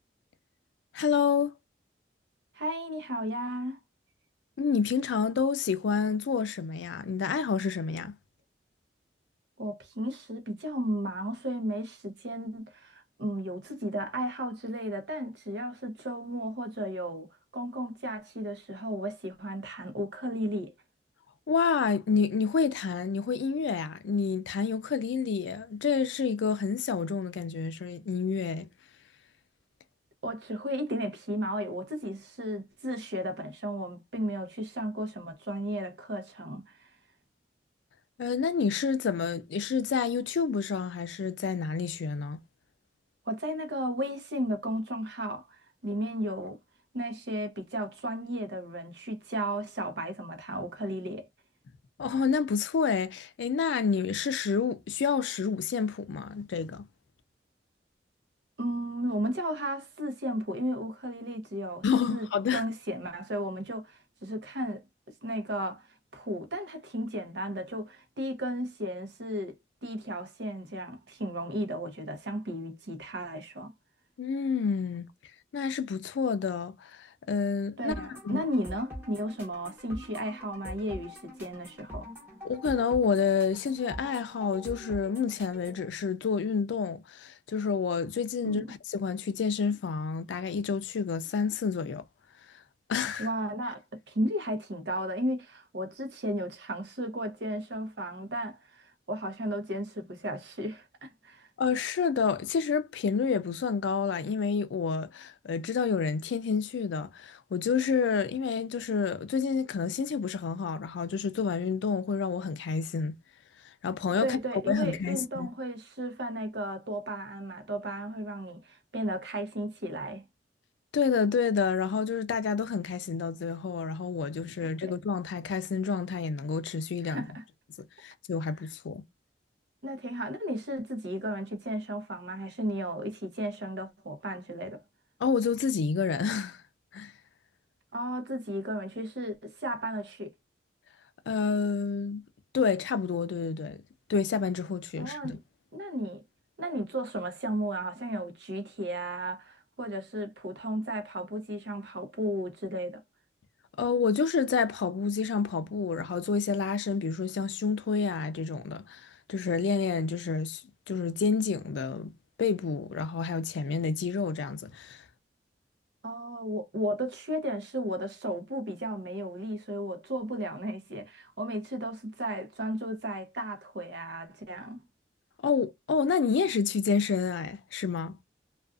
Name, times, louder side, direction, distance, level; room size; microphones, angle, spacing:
voice 1, 0.9-1.5 4.6-8.2 21.5-28.7 38.2-42.4 52.0-56.9 61.8-62.6 74.2-75.1 75.5-78.4 82.4-92.0 92.9-93.3 101.6-113.2 113.8-114.4 114.7-115.5 120.9-127.2 127.8-129.0 135.2-136.6 136.9-137.1 141.3-142.2 142.5-143.8 144.1-145.4 153.8-160.6 160.9-162.1 162.4-165.0 175.4-178.1, left 6 dB, 85° left, 0.4 m, -29 dB
voice 2, 2.5-3.8 9.6-17.3 17.5-20.7 30.2-36.9 43.3-46.6 46.9-51.3 58.6-62.3 62.5-64.8 65.2-69.6 69.8-73.7 77.8-82.1 88.4-88.7 93.2-101.5 114.2-120.2 124.8-124.9 127.0-127.4 129.8-134.8 137.9-140.3 145.0-145.4 145.7-146.2 146.6-153.0 166.0-174.8, equal, 75° right, 0.8 m, -34 dB
sound 1, 77.9-85.9, equal, 10° right, 1.0 m, -44 dB
2.4 x 2.3 x 2.3 m
head